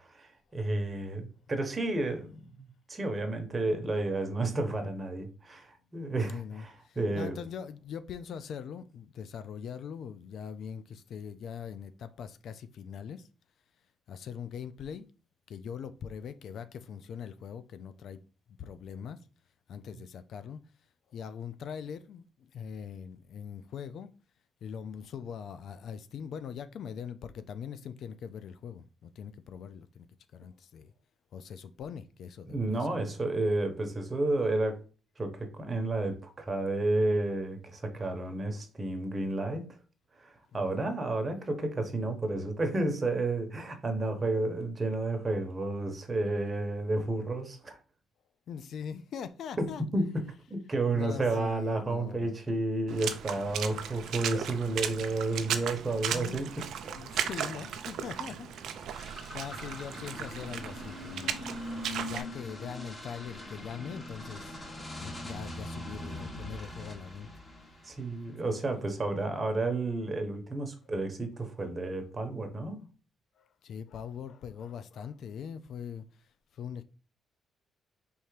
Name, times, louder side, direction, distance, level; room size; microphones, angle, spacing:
voice 1, 0.1-7.4 32.5-34.8 35.2-39.7 40.2-47.8 49.6-49.7 49.9-50.2 50.5-56.6 67.8-72.8, right 2 dB, 30° right, 1.0 m, -31 dB
voice 2, 6.3-13.3 14.1-15.1 15.5-18.2 18.5-19.2 19.7-20.6 21.1-24.1 24.6-30.9 31.3-33.0 40.5-40.9 48.5-49.8 50.9-52.4 55.0-55.1 55.9-56.4 56.9-61.5 62.0-67.3 73.4-76.8, left 7 dB, 65° left, 0.4 m, -42 dB
Water / Splash splatter, 52.9-62.2, right 8 dB, 75° right, 0.5 m, -36 dB
sound 1, 58.9-68.5, left 1 dB, 25° left, 2.0 m, -42 dB
4.3 x 3.4 x 3.2 m
cardioid pair, 90°, 0 cm